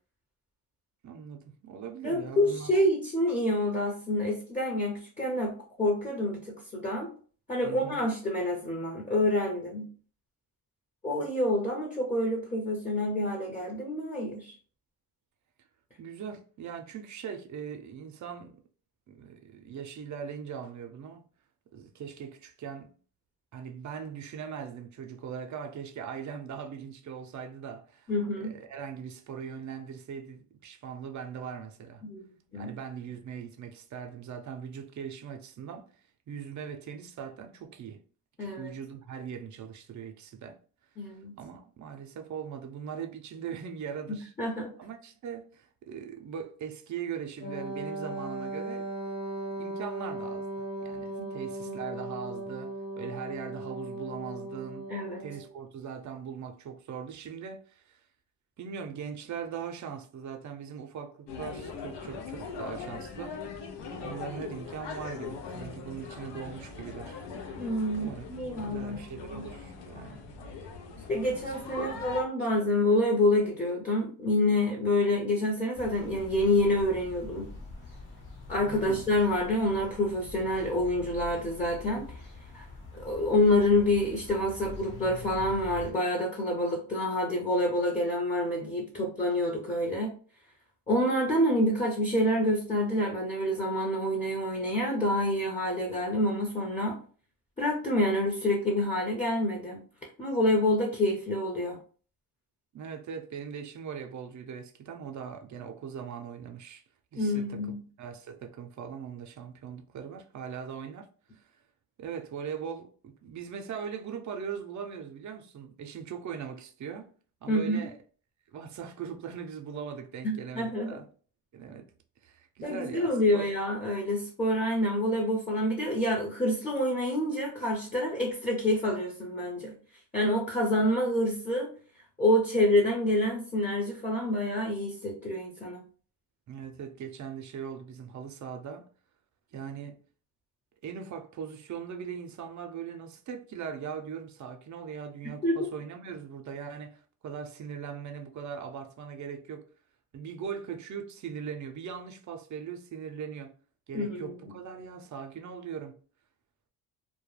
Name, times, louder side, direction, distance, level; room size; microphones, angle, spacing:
voice 1, 1.0-2.7 7.6-8.1 16.0-18.6 19.1-21.3 21.7-22.9 23.5-28.1 28.4-32.0 32.5-35.9 36.3-38.0 38.4-40.6 41.4-44.3 44.8-48.9 49.6-54.9 55.2-58.0 58.6-63.4 64.0-67.2 68.0-68.2 68.5-70.2 71.5-72.6 78.7-79.1 102.7-106.8 107.1-111.1 111.3-111.4 112.0-117.1 117.4-118.0 118.5-121.1 121.5-121.8 122.2-123.5 136.5-138.9 139.5-140.0 140.8-149.6 150.1-153.5 153.9-155.9, right 7 dB, 45° right, 0.5 m, -40 dB
voice 2, 2.0-7.1 7.5-9.9 11.0-14.5 28.1-28.5 32.0-32.2 32.5-32.7 38.4-38.7 41.0-41.3 44.1-44.7 51.2-51.4 51.7-51.8 54.9-55.2 67.6-69.0 69.3-69.5 71.1-77.5 78.5-82.2 82.5-82.7 82.9-90.1 90.9-97.0 97.6-99.8 100.2-101.8 107.2-107.8 117.5-117.9 120.2-120.9 122.6-129.8 130.1-131.7 132.2-135.8 145.4-145.6 153.9-154.4, left 1 dB, 20° left, 0.7 m, -27 dB
Wind instrument woodwind instrument, 47.4-55.5, right 1 dB, 35° left, 1.1 m, -37 dB
sound 1, 61.3-72.2, left 5 dB, 85° left, 0.6 m, -41 dB
sound 2, 75.7-85.9, left 3 dB, 55° left, 1.0 m, -45 dB
2.2 x 2.1 x 3.1 m
cardioid pair, 75°, 41 cm